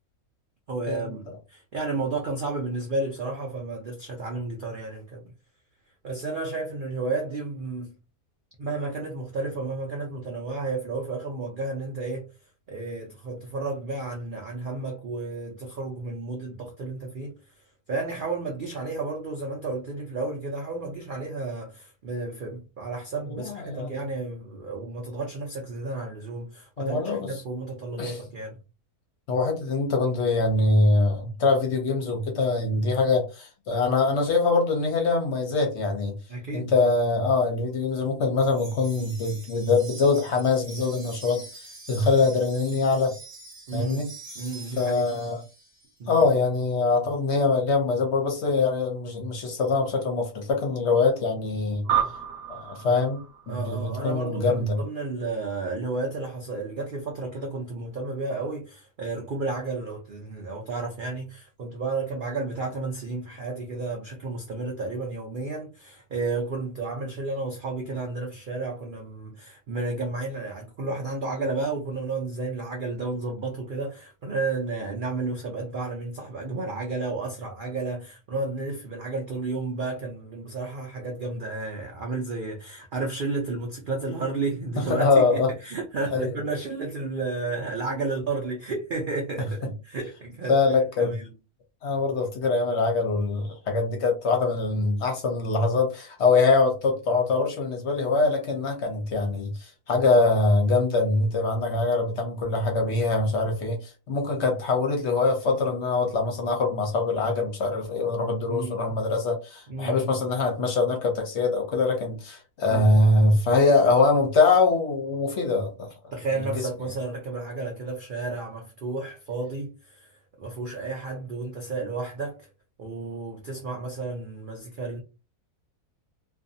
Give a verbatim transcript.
هو يعني الموضوع كان صعب بالنسبة لي بصراحة، فما قدرتش اتعلم جيتار يعني وكده. بس انا شايف ان الهوايات دي مهما كانت مختلفة ومهما كانت متنوعة، هي في الأول وفي الآخر موجهة إن أنت إيه، إيه، تخ- تفرج بقى عن عن همك وتخرج من مود الضغط اللي أنت فيه. فيعني حاول ما تجيش عليها برضو زي ما أنت قلت لي في الأول كده، حاول ما تجيش عليها ب- في على حساب صحتك يعني، وما تضغطش نفسك زيادة عن اللزوم، ما تعملش الموضوع حاجات بس، فوق متطلباتك يعني. هو حتة إن أنت كنت يعني تلعب فيديو جيمز وكده، دي حاجة أنا أنا شايفها برضو إن هي ليها مميزات يعني. أكيد أنت طبعا. أه الفيديو جيمز ممكن مثلا تكون بت- بت- بتزود الحماس، بتزود النشاط، بتخلي الأدرينالين يعلى، امم فاهمني؟ امم ف دي حقيقة. اه يعني اعتقد ان هي ليها مميزات برضه، بس يعني مش مش استخدامها بشكل مفرط، لكن الهوايات يعني فاهم اه ب- اه انا بتكون برضو كان من جامدة. ضمن ال- الهوايات اللي حصل اللي جات لي فتره كده كنت مهتم بيها قوي، آه، ركوب العجل. لو ت- لو تعرف يعني، كنت بركب عجل بتاع ثماني سنين في حياتي كده بشكل مستمر تقريبا يوميا. آه، كنت عامل شله انا واصحابي كده عندنا في الشارع، كنا م- مجمعين يعني كل واحد عنده عجله بقى، وكنا بنقعد نزين العجل ده ونظبطه كده. كنا ن- نعمل مسابقات بقى على مين صاحب اجمل عجله واسرع عجله، ونقعد نلف بالعجل طول اليوم بقى. كان بصراحه حاجات جامده، آه، عامل زي، عارف شلة الموتوسيكلات الهارلي دلوقتي؟ اه احنا ايوه كنا شلة ال- العجل الهارلي. كانت فعلا. حاجة كان جميلة. انا برضه افتكر ايام العجل والحاجات دي كانت واحده من احسن اللحظات، او هي ما تعتبرش بالنسبه لي هوايه، لكنها كانت يعني حاجه جامده ان انت يبقى عندك عجله بتعمل كل حاجه بيها، مش عارف ايه. ممكن كانت اتحولت لهوايه في فتره، ان انا اطلع مثلا اخرج مع اصحابي العجل مش عارف ايه، ونروح الدروس ونروح مم. المدرسه. ما بحبش مم. مثلا ان احنا نتمشى ونركب تاكسيات او كده، لكن اه آه فهي هوايه ممتعه ومفيده تخيل نفسك للجسم يعني. مثلا راكب العجلة كده في شارع مفتوح فاضي، ما فيهوش أي حد، وأنت سايق لوحدك وبتسمع مثلا مزيكا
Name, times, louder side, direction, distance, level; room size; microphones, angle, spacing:
voice 1, 0.7-5.3 6.0-8.0 8.6-12.3 12.7-17.4 17.9-28.6 36.3-36.9 43.7-44.1 44.4-45.0 46.0-46.3 51.8-52.1 53.5-90.6 91.0-91.3 108.5-108.8 109.7-110.1 112.7-112.9 116.1-122.5 122.8-125.0, right 3 dB, 90° right, 0.4 m, -32 dB
voice 2, 23.3-23.9 26.8-27.3 28.0-28.2 29.3-36.1 36.5-41.4 41.9-43.1 43.7-44.1 44.8-45.4 46.1-51.8 52.5-53.2 53.5-54.8 84.9-85.5 86.1-86.4 90.5-91.1 91.8-103.8 104.1-115.9, left 3 dB, 60° left, 0.8 m, -23 dB
Wind chime, 38.4-45.9, right 3 dB, 35° right, 0.7 m, -45 dB
sound 1, 51.9-54.6, right 9 dB, 70° right, 1.0 m, -31 dB
2.5 x 2.3 x 2.5 m
omnidirectional pair, 1.6 m